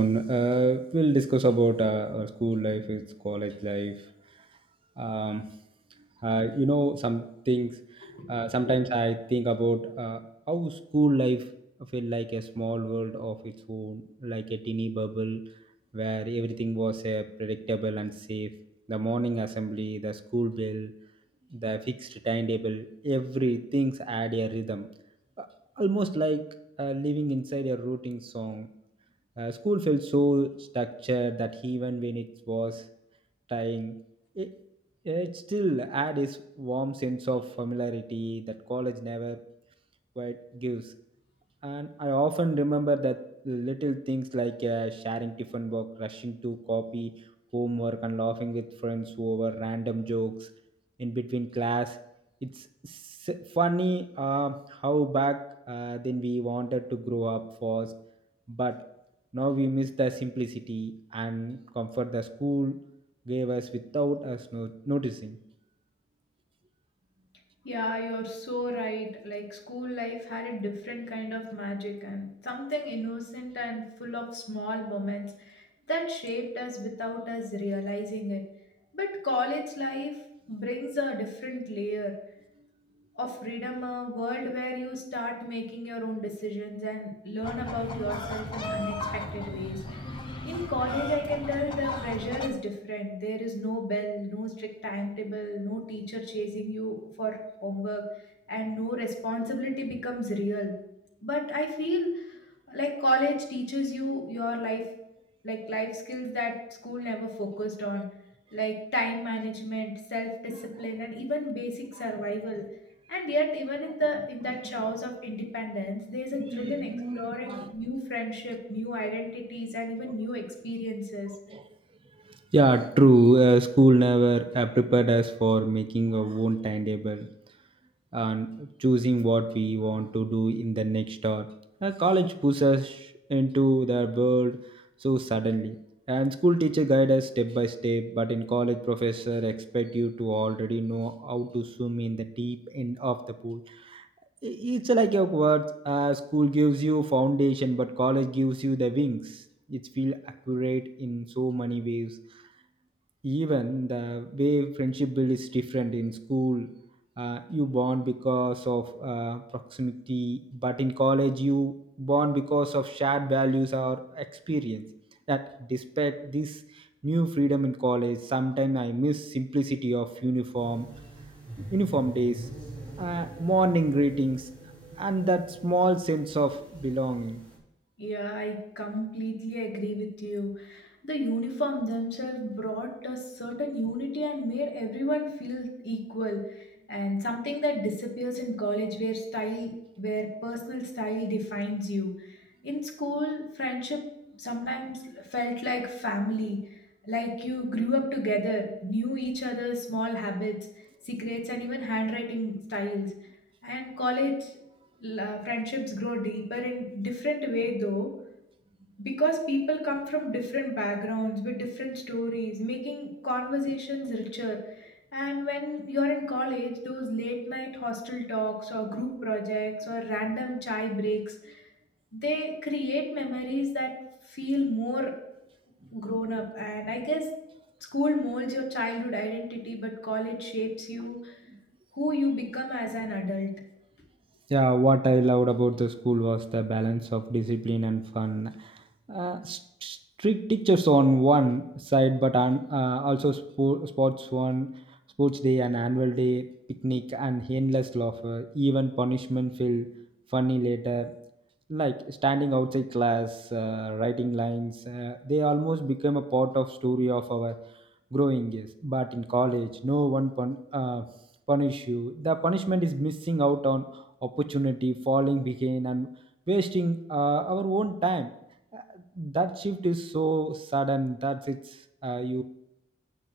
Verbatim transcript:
Uh, we'll discuss about uh, our school life, its college life. Um, uh, you know, some things. Uh, sometimes I think about uh, how school life felt like a small world of its own, like a teeny bubble where everything was uh, predictable and safe. The morning assembly, the school bell, the fixed timetable, everything's add a rhythm. Uh, almost like uh, living inside a routine song. Uh, school felt so structured that even when it was trying, it, it still had this warm sense of familiarity that college never quite gives. And I often remember that little things like uh, sharing tiffin box, rushing to copy homework, and laughing with friends over random jokes in between class. It's s- funny uh, how back uh, then we wanted to grow up fast, but now we miss the simplicity and comfort the school gave us without us no- noticing. Yeah, you're so right. Like school life had a different kind of magic and something innocent and full of small moments that shaped us without us realizing it. But college life brings a different layer of freedom, a world where you start making your own decisions and learn about yourself in unexpected ways. In college, I can tell the pressure is different. There is no bell, no strict timetable, no teacher chasing you for homework, and no responsibility becomes real. But I feel like college teaches you your life, like life skills that school never focused on, like time management, self discipline, and even basic survival. And yet, even in the in that chaos of independence, there's a thrill in exploring new friendship, new identities, and even new experiences. Yeah, true. Uh, school never uh, prepared us for making our own timetable and choosing what we want to do in the next hour. Uh, college pushes us into the world so suddenly, and school teacher guide us step by step. But in college, professor expect you to already know how to swim in the deep end of the pool. It's like a word. Uh, school gives you foundation, but college gives you the wings. It's feel accurate in so many ways. Even the way friendship build is different in school. Uh, you bond because of uh, proximity, but in college you bond because of shared values or experience. That despite this new freedom in college, sometimes I miss simplicity of uniform uniform days, uh, morning greetings, and that small sense of belonging. Yeah, I completely agree with you. The uniform themselves brought a certain unity and made everyone feel equal. And something that disappears in college where style, where personal style defines you. In school, friendship sometimes felt like family, like you grew up together, knew each other's small habits, secrets, and even handwriting styles. And college la- friendships grow deeper in different way though, because people come from different backgrounds with different stories, making conversations richer. And when you're in college, those late night hostel talks or group projects or random chai breaks, they create memories that feel more grown up. And I guess school molds your childhood identity, but college shapes you who you become as an adult. Yeah, what I loved about the school was the balance of discipline and fun. Uh, st- strict teachers on one side, but on, uh, also spo- sports one, sports day and annual day picnic and endless laughter. Even punishment feel funny later, like standing outside class, uh, writing lines. Uh, they almost become a part of story of our growing years. But in college, no one pun- uh, punish you. The punishment is missing out on opportunity, falling behind, and wasting uh, our own time. Uh, that shift is so sudden that it's uh, you.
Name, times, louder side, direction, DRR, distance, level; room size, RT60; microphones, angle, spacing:
voice 1, 0.0-4.0 5.0-5.5 6.2-11.4 11.9-15.4 15.9-18.5 18.9-20.9 21.5-24.9 25.4-25.5 25.8-26.4 26.8-28.7 29.4-32.8 33.5-33.9 34.4-34.5 35.1-39.4 40.2-40.9 41.6-47.2 47.5-50.3 51.0-52.0 52.4-52.5 52.8-53.0 53.2-57.9 58.5-58.8 59.3-62.8 63.3-65.4 112.1-112.2 114.6-114.9 116.4-117.7 121.5-121.6 122.5-127.3 128.1-131.5 131.8-134.6 135.0-135.8 136.1-144.0 144.4-149.4 149.7-150.2 150.5-152.2 153.2-156.7 157.2-159.4 159.8-161.7 162.0-164.8 165.3-165.4 165.7-166.6 167.0-170.9 171.6-172.5 173.0-174.5 175.0-177.4 231.5-231.6 234.5-238.7 239.1-244.7 245.2-246.5 246.8-249.9 250.3-251.1 251.7-257.6 258.1-261.0 261.5-266.1 266.5-268.3 268.7-271.6 272.0-272.4, right 2 dB, 30° right, 11 dB, 0.5 m, -27 dB
voice 2, 67.6-75.3 75.9-78.4 78.9-80.1 80.5-82.1 83.2-89.8 90.4-98.0 98.5-100.7 101.2-102.2 102.7-104.8 105.4-106.5 106.8-108.1 108.5-112.7 113.1-121.3 178.0-186.4 186.9-192.1 192.6-194.0 194.4-196.6 197.0-200.6 201.1-203.1 203.6-204.5 205.0-208.1 209.0-221.3 222.1-223.9 224.3-225.1 225.9-227.3 227.9-231.4 231.9-233.5, equal, 70° left, 1 dB, 2.0 m, -31 dB
sound 1, 87.4-92.5, left 2 dB, 25° left, 0.9 m, -36 dB
Content warning, 170.5-177.6, right 2 dB, 10° left, 3.8 m, -43 dB
8.4 x 6.3 x 6.2 m, 0.83 s
head